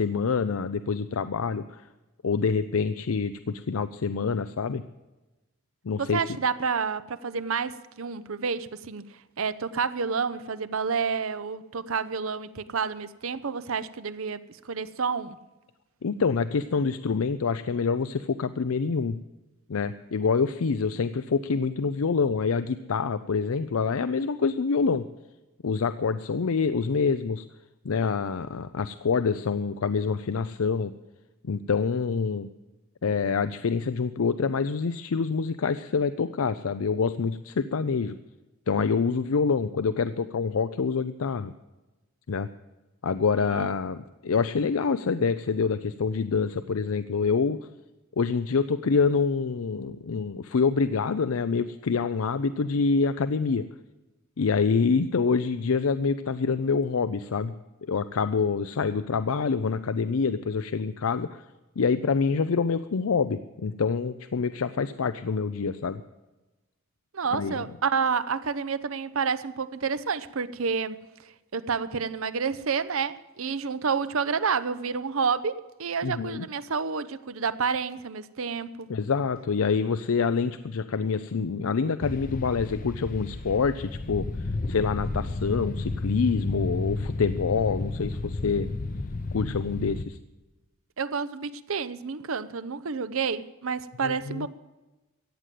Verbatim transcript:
semana, depois do trabalho, ou de repente, tipo, de final de semana, sabe? Não Você sei acha que se. dá pra, pra fazer mais que um por vez? Tipo assim, é, tocar violão e fazer balé, ou tocar violão e teclado ao mesmo tempo? Ou você acha que eu devia escolher só um? Então, na questão do instrumento, eu acho que é melhor você focar primeiro em um, né? Igual eu fiz, eu sempre foquei muito no violão. Aí a guitarra, por exemplo, ela é a mesma coisa do violão. Os acordes são me- os mesmos, né? A- as cordas são com a mesma afinação. Então, é, a diferença de um pro outro é mais os estilos musicais que você vai tocar, sabe? Eu gosto muito de sertanejo. Então aí eu uso o violão. Quando eu quero tocar um rock, eu uso a guitarra, né? Agora, eu achei legal essa ideia que você deu da questão de dança, por exemplo. Eu, hoje em dia, eu tô criando um, um- fui obrigado, né, a meio que criar um hábito de academia. E aí, então, hoje em dia já meio que tá virando meu hobby, sabe? Eu acabo, eu saio do trabalho, vou na academia, depois eu chego em casa, e aí pra mim já virou meio que um hobby. Então, tipo, meio que já faz parte do meu dia, sabe? Aí, Nossa, a academia também me parece um pouco interessante, porque eu tava querendo emagrecer, né? E junto ao útil ao agradável, vira um hobby e eu já cuido da uhum. minha saúde, cuido da aparência ao mesmo tempo. Exato. E aí você, além tipo de academia, assim, além da academia e do balé, você curte algum esporte, tipo, sei lá, natação, ciclismo ou futebol? Não sei se você curte algum desses. Eu gosto do beach tênis, me encanta. Eu nunca joguei, mas parece bom.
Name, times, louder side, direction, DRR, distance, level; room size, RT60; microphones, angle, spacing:
voice 1, 0.0-1.8 2.2-4.8 5.8-6.2 16.0-19.2 19.7-25.0 25.6-27.4 27.8-30.9 31.4-32.5 33.0-38.2 38.7-41.5 42.3-42.5 43.0-47.6 48.2-53.6 54.4-57.5 57.8-61.4 61.8-66.0 67.3-67.6 76.0-76.5 78.9-84.2 84.7-88.7 89.3-90.2 94.0-94.5, left 5 dB, 80° left, 12 dB, 0.5 m, -26 dB
voice 2, 6.0-9.1 9.4-15.4 43.4-43.7 67.1-71.0 71.5-78.9 91.0-94.5, right 5 dB, 75° right, 14 dB, 0.7 m, -29 dB
sound 1, 82.0-90.0, left 3 dB, 40° left, 0.6 m, -32 dB
15.0 x 9.2 x 7.6 m, 1.1 s
head